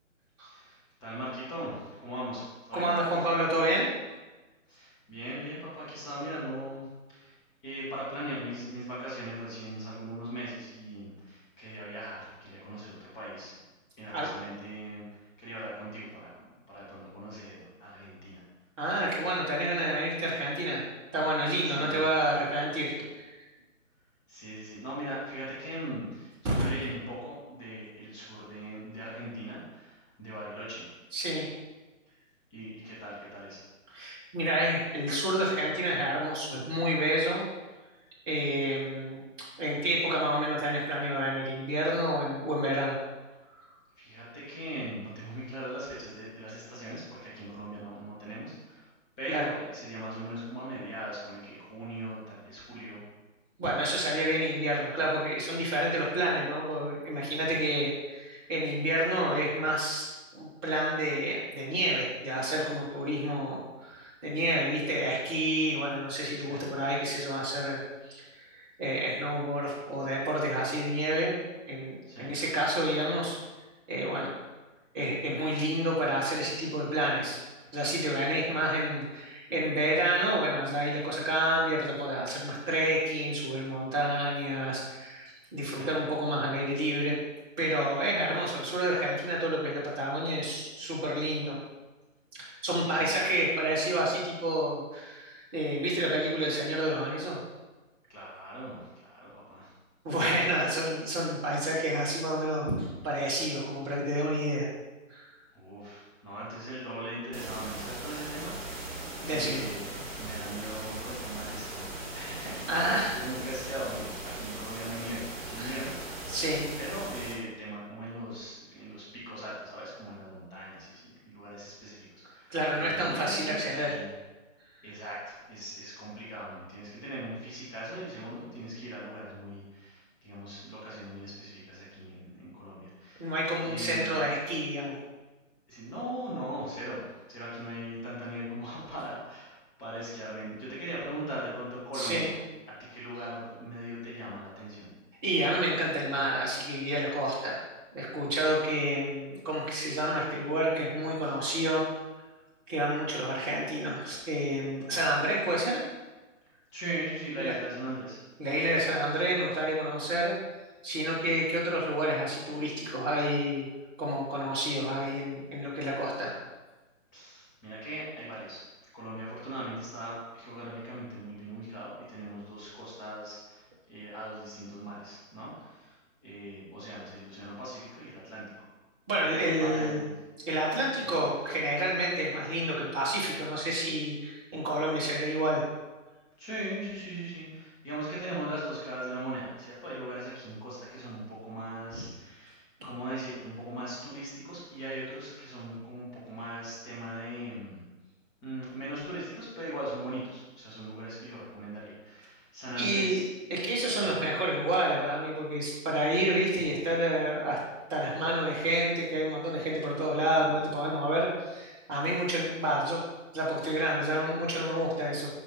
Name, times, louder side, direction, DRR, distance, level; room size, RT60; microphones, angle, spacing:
voice 1, 0.4-2.9 4.7-7.3 7.6-13.5 14.0-15.1 15.4-18.4 21.6-22.0 24.3-30.9 32.5-33.6 44.0-48.9 49.2-53.0 57.4-57.6 66.5-66.7 72.1-72.3 85.7-85.9 92.7-93.1 98.1-99.7 105.5-109.9 110.2-116.0 116.8-124.1 124.8-133.3 133.6-134.2 135.7-142.4 142.7-144.9 156.7-158.2 167.1-168.6 168.9-175.9 176.2-178.5 179.6-180.1 181.0-181.2 186.4-197.8 198.4-203.3 203.9-204.2 210.4-210.6, right 1 dB, 10° left, -6 dB, 1.1 m, -40 dB
voice 2, 2.7-3.9 14.1-14.3 18.8-20.8 21.1-23.3 26.4-26.5 31.1-31.5 33.9-37.5 38.3-39.2 39.6-42.9 49.3-49.5 53.6-67.8 68.0-71.4 71.7-73.4 73.9-74.3 74.9-77.4 77.7-87.2 87.6-91.6 92.4-97.4 100.0-104.7 105.1-105.3 109.2-109.7 112.7-113.2 115.6-115.8 116.3-116.7 122.5-124.0 133.2-135.0 141.9-142.3 145.2-147.6 147.9-151.8 152.7-155.8 157.4-157.5 158.4-160.3 160.8-163.7 164.0-166.3 179.1-180.0 180.5-185.6 202.8-203.2 203.5-207.6 207.9-213.0 213.3-215.3, right 1 dB, 15° right, -7 dB, 1.3 m, -29 dB
sound 1, 107.3-117.3, right 2 dB, 50° right, 1.6 m, -39 dB
5.2 x 5.0 x 3.9 m, 1.2 s
figure-of-eight pair, 145°, 40 cm